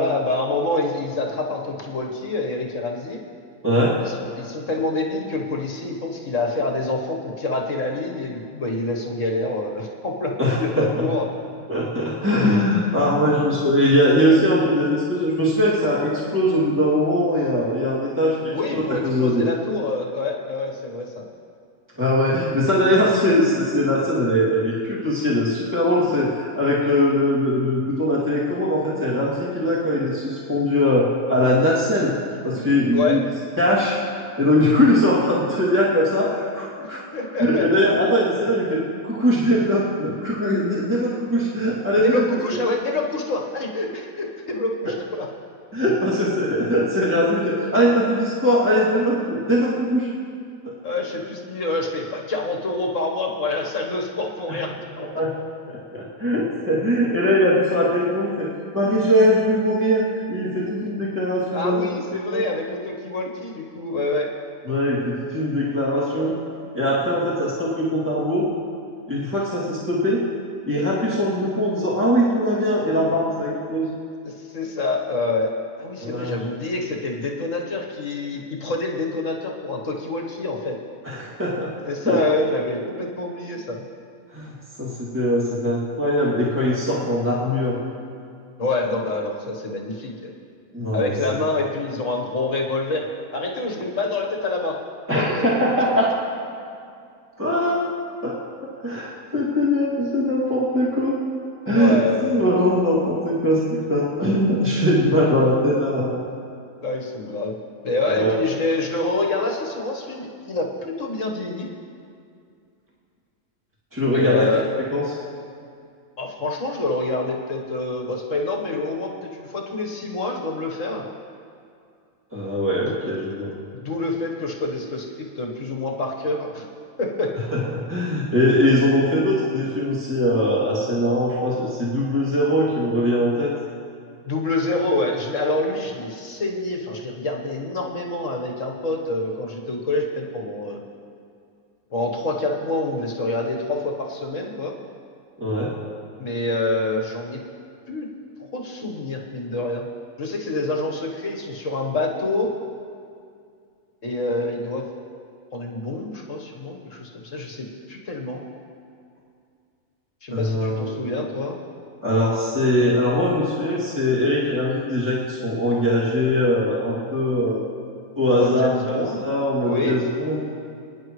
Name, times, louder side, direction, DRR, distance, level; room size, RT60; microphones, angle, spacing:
voice 1, 0.0-3.2 4.0-11.3 18.5-21.3 32.3-33.2 36.7-37.6 42.0-45.3 47.6-47.7 50.8-54.8 60.6-60.9 61.5-64.3 74.2-75.5 75.8-80.8 81.8-83.8 88.6-90.3 90.9-93.1 93.3-94.8 95.1-95.2 101.7-102.5 106.8-107.5 107.8-111.7 114.1-114.6 116.2-121.0 122.9-123.0 123.8-126.6 127.0-127.3 134.3-140.8 141.9-144.7 146.2-147.4 147.9-148.1 148.4-149.8 150.2-152.5 154.0-154.9 155.5-158.4 160.2-161.5 168.3-169.3 169.6-170.0, left 2 dB, 60° left, 0 dB, 1.7 m, -26 dB
voice 2, 3.6-3.9 10.4-11.1 11.7-19.5 22.0-32.1 32.4-33.2 33.6-34.0 34.4-37.0 37.4-42.3 45.7-50.1 50.6-50.7 54.5-54.6 55.0-55.3 55.7-58.5 58.7-61.9 62.3-62.4 64.7-66.3 66.7-68.5 69.1-70.2 70.7-73.9 76.0-76.4 81.0-81.7 82.0-82.2 84.3-84.5 84.8-87.8 90.7-91.4 95.1-96.2 97.4-97.9 98.2-98.3 98.8-101.1 101.7-106.2 108.1-108.3 113.9-114.5 114.9-115.1 122.3-123.5 127.5-133.5 145.4-145.7 160.3-161.0 162.0-167.6 168.2-168.9 169.2-170.4, left 1 dB, 10° right, -9 dB, 2.5 m, -21 dB
24.5 x 10.5 x 3.2 m, 2.3 s
omnidirectional pair, 1.5 m